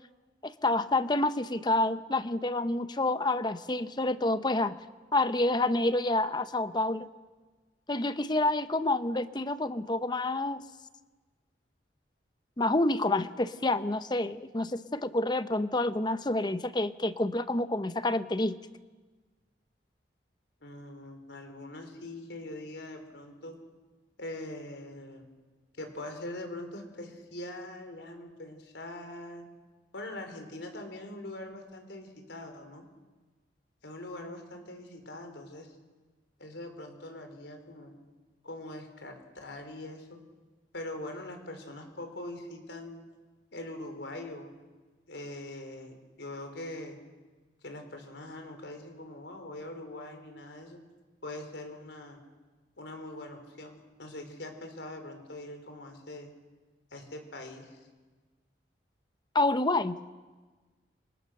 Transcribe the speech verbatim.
está bastante masificado. La gente va mucho a Brasil, sobre todo pues a, a Río de Janeiro y a, a Sao Paulo. Entonces yo quisiera ir como a un destino pues un poco más, más único, más especial. No sé, no sé si se te ocurre de pronto alguna sugerencia que, que cumpla como con esa característica. Mm, alguna sí que yo diga de pronto eh, que pueda ser de pronto especial, déjame pensar. Bueno, la Argentina también es un lugar bastante visitado, ¿no? Es un lugar bastante visitado, entonces eso de pronto lo haría como, como descartar y eso. Pero bueno, las personas poco visitan el uruguayo. Eh, yo veo que, que las personas ah, nunca dicen como, wow, voy a Uruguay ni nada de eso. Puede ser una, una muy buena opción. No sé si has pensado de pronto ir como a ese, a ese país. A Uruguay.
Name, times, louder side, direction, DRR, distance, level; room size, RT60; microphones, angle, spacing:
voice 1, 0.4-4.7 5.1-7.1 7.9-10.6 12.6-18.6 59.3-60.0, left 2 dB, 25° left, 12 dB, 0.8 m, -28 dB
voice 2, 20.6-23.5 24.2-25.2 25.7-29.5 29.9-32.8 33.8-35.8 36.4-38.0 38.4-40.2 40.7-43.0 43.5-44.6 45.1-47.0 47.6-50.8 51.2-52.2 52.8-56.3 56.9-57.8, left 1 dB, 85° left, 5 dB, 4.3 m, -42 dB
28.5 x 26.0 x 6.5 m, 1.3 s
head